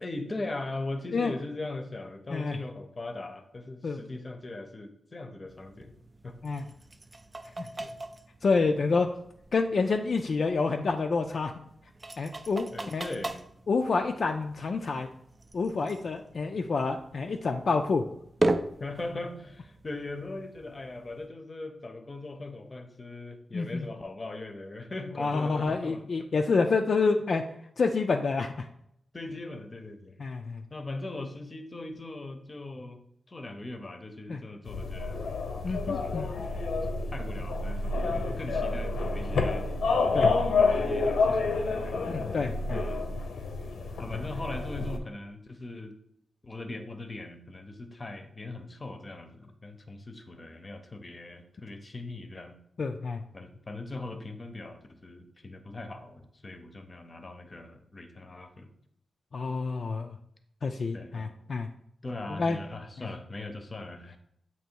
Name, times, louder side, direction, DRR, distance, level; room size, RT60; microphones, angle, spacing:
voice 1, 0.0-5.9 6.2-6.4 7.8-8.0 8.9-9.1 12.7-13.4 18.8-26.3 29.1-30.2 30.7-33.0 33.3-35.2 35.7-36.3 37.1-39.7 40.5-42.0 42.7-43.1 44.0-45.9 46.4-52.6 53.3-58.7 60.9-61.4 62.0-64.2, left 2 dB, 30° left, 7 dB, 0.7 m, -40 dB
sound 1, 5.5-21.3, right 2 dB, 25° right, 0.4 m, -38 dB
voice 2, 8.4-9.1 9.5-11.5 12.2-13.0 13.7-15.1 15.5-18.0 23.5-23.9 25.2-27.4 27.8-28.7 30.2-30.6 34.3-34.4 35.6-36.3 40.1-40.3 42.1-42.8 52.8-53.2 59.3-60.2 60.6-61.7 62.3-62.6 63.0-63.1, left 4 dB, 55° left, 4 dB, 0.3 m, -28 dB
sound 2, 34.7-45.0, left 3 dB, 90° left, 0.7 m, -29 dB
7.6 x 3.0 x 4.5 m, 0.75 s
wide cardioid pair, 125°, 0 cm